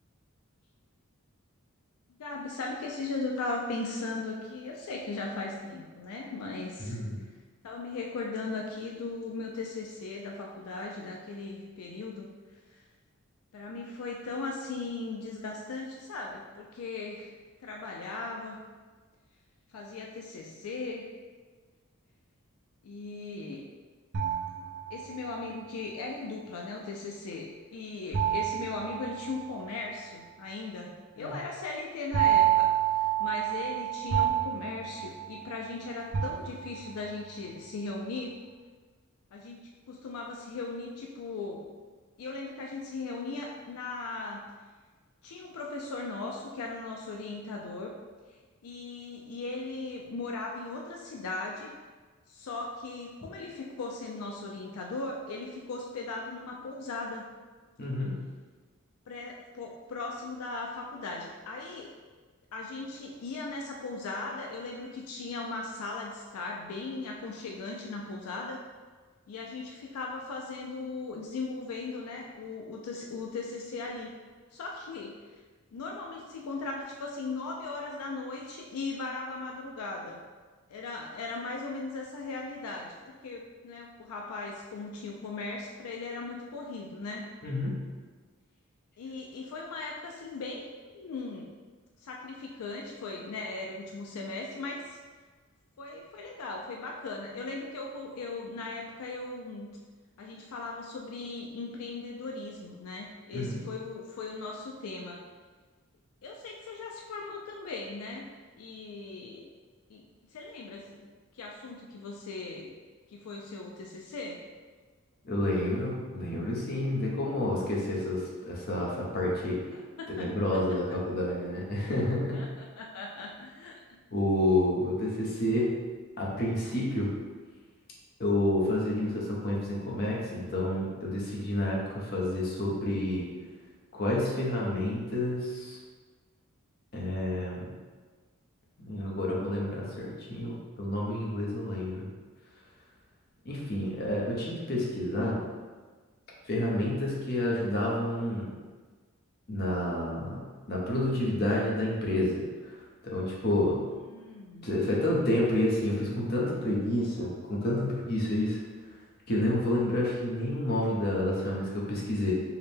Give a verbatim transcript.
Gabi, sabe que esses dias eu estava pensando aqui, eu sei que já faz tempo, né? Mas estava me recordando aqui do meu T C C da faculdade, daquele período. Para mim foi tão assim desgastante, sabe? Porque trabalhava, fazia T C C e esse meu amigo que era em dupla, né, o T C C, e esse meu amigo ele tinha um comércio ainda. Eu era C L T na época, mas ele tinha um comércio e pra gente era tão difícil da gente se reunir. A gente costumava se reunir tipo, e eu lembro que a gente se reunia na tinha um professor nosso que era o nosso orientador e, e ele morava em outra cidade. Só que, como ele ficou sendo nosso orientador, ele ficou hospedado numa pousada pré- po- próximo da faculdade. Aí a gente ia nessa pousada, eu lembro que tinha uma sala de estar bem aconchegante na pousada, e a gente ficava fazendo, desenvolvendo, né, o, o, T C o T C C ali. Só que normalmente se encontrava tipo assim, nove horas da noite e varava a madrugada. Era, era mais ou menos essa realidade, porque né, o rapaz, como tinha o comércio, para ele era muito corrido, né? Uhum. E, e foi uma época assim bem hum, sacrificante, foi, né, era o último semestre, mas foi, foi legal, foi bacana. Eu lembro que eu, eu na época eu, a gente falava sobre empreendedorismo, né? Esse foi Uhum. o, foi o nosso tema. Eu sei que você já se formou também, né? E, e você lembra assim, que assunto que você que foi o seu T C C? Eu lembro, lembro sim, não tem como esquecer essas, essa, essa parte tenebrosa da faculdade, né? O meu T C C, a princípio, eu fazia administração com ênfase em comércio, então eu decidi na época fazer sobre quais ferramentas, é, agora eu vou lembrar certinho, o nome em inglês eu lembro. Enfim, é, eu tinha que pesquisar ferramentas que ajudavam na, na produtividade da empresa. Então, tipo, Hum, faz tanto tempo e assim, eu fiz com tanta preguiça, com tanta preguiça isso, que eu nem vou lembrar acho que nem o nome da- das ferramentas que eu pesquisei.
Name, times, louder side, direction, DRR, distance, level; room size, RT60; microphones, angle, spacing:
voice 1, 2.2-7.0 7.6-12.3 12.7-12.8 13.5-17.3 17.6-18.6 19.7-21.1 22.8-23.7 24.9-38.4 39.3-41.6 42.2-44.5 45.2-47.9 48.3-51.7 52.3-57.3 59.1-61.9 62.5-68.6 69.3-74.1 74.5-75.4 75.7-80.2 80.7-87.3 89.0-91.5 92.0-95.0 95.8-99.7 100.2-105.3 106.2-108.3 108.5-109.5 109.9-110.0 110.3-111.1 111.3-112.7 113.1-114.4 120.0-120.8 122.3-124.0 145.2-145.4 154.1-154.7, left 3 dB, 85° left, 0 dB, 0.4 m, -38 dB
voice 2, 6.8-7.2 31.2-31.3 57.8-58.2 87.4-87.8 103.3-103.6 115.2-119.6 120.1-122.4 124.1-125.7 126.2-127.1 128.2-133.3 133.9-135.8 136.9-137.7 138.8-142.1 143.4-145.4 146.4-148.5 149.5-153.8 154.6-158.6 159.3-162.3, left 1 dB, 45° left, -4 dB, 0.8 m, -29 dB
sound 1, 24.1-25.4 28.1-29.8 32.1-35.7 36.1-37.1, right 11 dB, 75° right, 0.5 m, -28 dB
4.5 x 2.1 x 3.4 m, 1.4 s
head